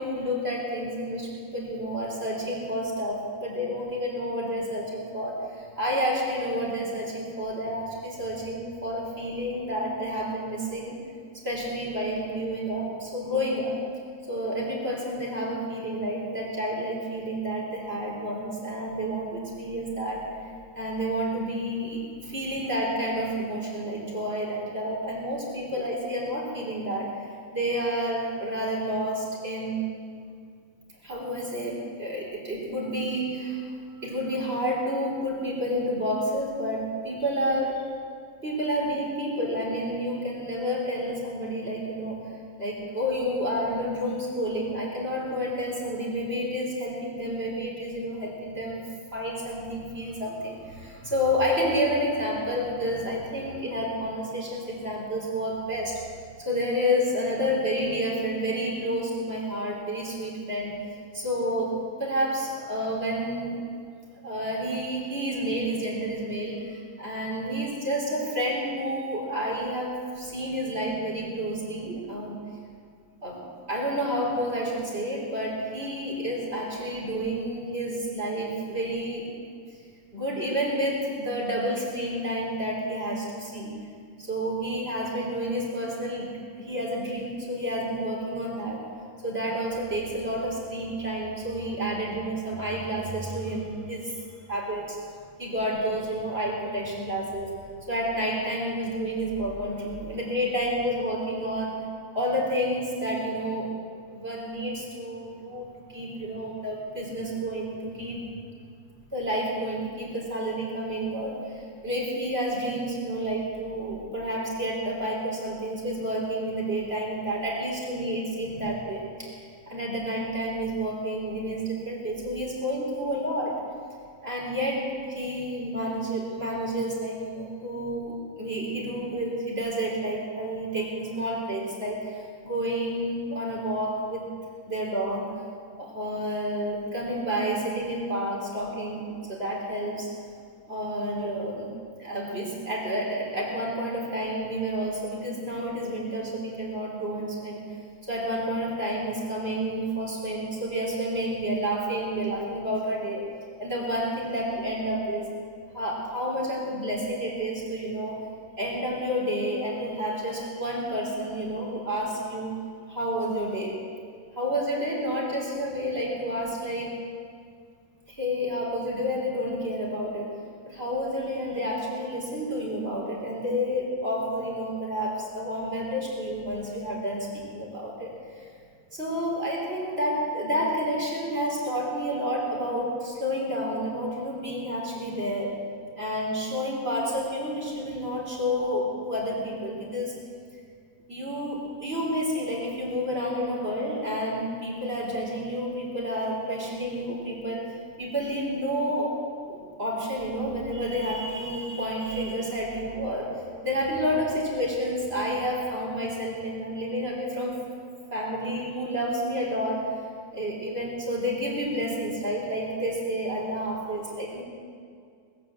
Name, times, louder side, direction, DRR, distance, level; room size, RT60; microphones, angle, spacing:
voice 1, 0.0-10.9 11.4-13.7 14.3-20.3 20.8-30.1 31.0-37.8 38.4-42.2 42.6-48.8 49.1-56.0 56.4-60.8 61.1-63.6 64.2-72.4 73.2-73.4 73.7-79.3 80.1-83.7 84.2-88.8 89.2-94.2 94.5-95.0 95.4-97.6 97.9-101.8 102.1-103.8 104.1-108.2 109.1-123.6 124.2-134.2 134.7-135.3 135.8-140.1 140.7-141.6 142.0-147.6 148.1-153.3 153.6-155.3 155.7-158.2 158.6-162.5 162.9-163.8 164.4-167.0 168.1-170.3 170.6-178.5 178.9-185.6 186.0-190.2 191.1-199.2 199.5-203.3 203.6-207.6 208.1-209.9 210.3-214.4, equal, 30° right, -3 dB, 4.0 m, -30 dB
19.5 x 9.5 x 7.7 m, 2.2 s
omnidirectional pair, 2.0 m